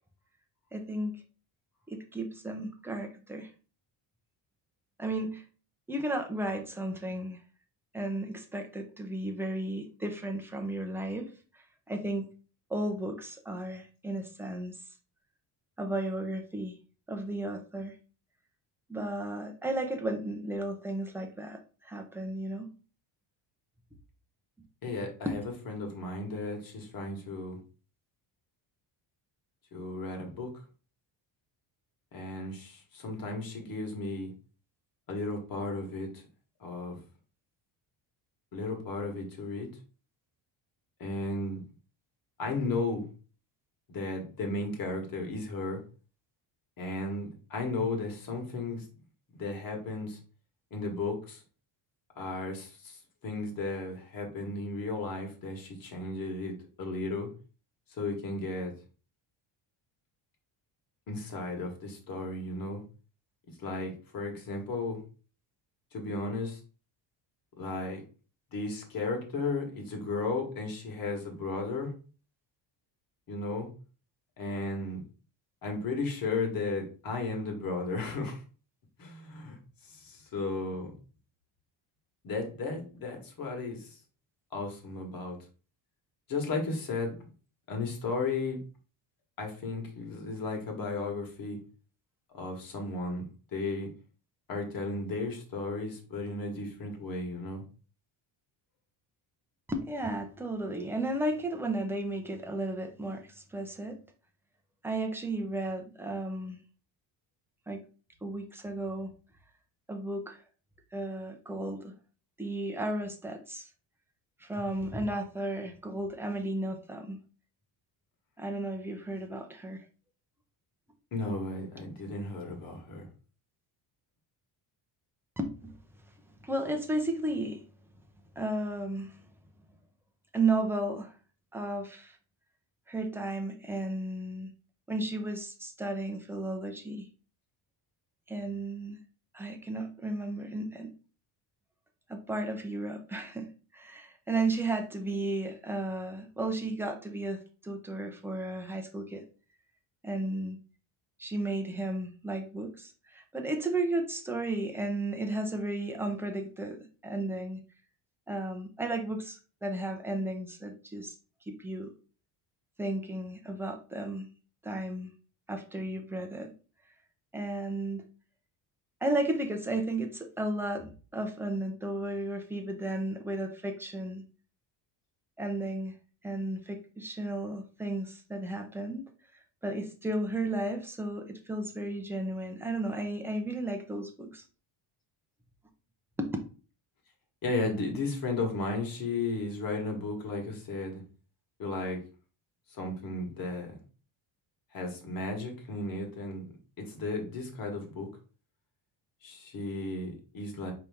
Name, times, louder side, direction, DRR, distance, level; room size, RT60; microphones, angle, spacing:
voice 1, 0.7-1.2 1.9-3.5 5.0-5.4 5.9-7.4 7.9-11.3 11.9-12.3 12.7-14.8 15.8-16.8 17.1-17.9 18.9-22.7 25.3-25.4 99.7-104.0 104.8-106.6 107.7-107.8 108.2-109.1 109.9-110.4 110.9-111.9 112.4-113.7 114.4-117.2 118.4-119.8 125.4-125.8 126.4-127.6 128.4-129.1 130.3-131.1 131.5-132.2 132.9-134.5 134.9-137.1 138.3-139.0 139.3-140.9 142.1-149.2 150.0-150.6 151.2-157.6 158.3-161.1 161.5-161.9 162.8-164.3 164.6-165.1 165.5-166.5 167.3-168.0 169.0-174.2 175.4-175.9 176.2-179.1 179.6-184.4 186.2-186.3, right 2 dB, 5° right, 4 dB, 0.6 m, -34 dB
voice 2, 24.8-27.6 29.7-30.5 32.1-34.3 35.1-36.2 36.6-37.0 38.5-39.7 41.0-41.6 42.4-43.1 43.9-45.8 46.8-48.9 49.3-50.2 50.7-51.4 52.2-57.3 58.0-58.7 61.1-62.8 63.6-65.0 65.9-66.6 67.6-68.0 68.5-71.9 73.3-73.7 74.4-75.0 75.6-78.4 79.0-80.9 82.2-84.0 84.5-85.4 86.3-87.2 87.7-88.6 89.4-91.6 92.3-93.9 94.5-97.6 121.1-123.1 187.4-191.0 191.6-192.0 192.7-193.8 194.7-198.1 199.2-200.7, left 3 dB, 45° left, 2 dB, 1.5 m, -34 dB
5.0 x 3.0 x 3.5 m, 0.36 s
cardioid pair, 140°, 48 cm